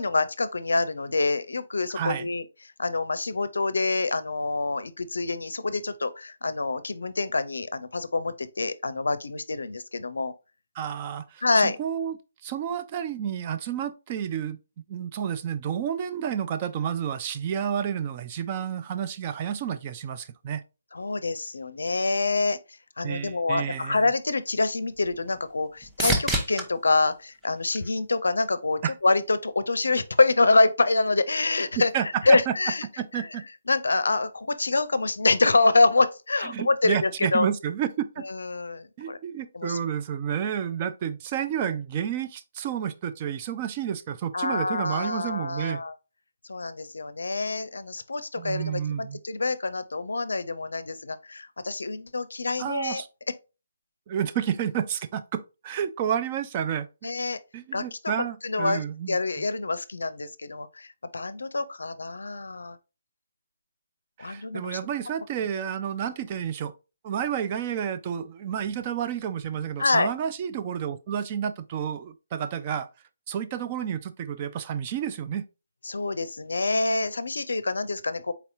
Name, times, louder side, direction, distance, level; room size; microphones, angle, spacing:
voice 1, 0.0-2.4 2.8-10.3 11.4-11.8 20.9-22.6 23.0-32.9 33.2-33.3 33.7-37.5 38.3-39.2 39.5-39.8 44.3-45.9 46.5-53.0 57.0-57.4 57.7-58.0 58.4-62.8 64.2-64.8 69.8-70.1 75.8-78.3, left 3 dB, 70° left, 0.5 m, -26 dB
voice 2, 1.9-2.3 10.8-12.2 12.4-14.6 14.9-20.6 23.0-24.1 28.8-28.9 31.9-32.5 33.0-33.4 36.5-38.3 39.0-45.8 48.4-49.2 52.6-53.1 54.1-56.9 57.5-59.4 64.2-66.7 67.0-72.9 73.3-75.4, right 8 dB, 30° right, 0.4 m, -30 dB
sound 1, 24.3-28.5 29.0-29.6 37.4-37.5, right 1 dB, 10° right, 0.8 m, -32 dB
4.2 x 4.1 x 2.6 m
figure-of-eight pair, 140°, 0 cm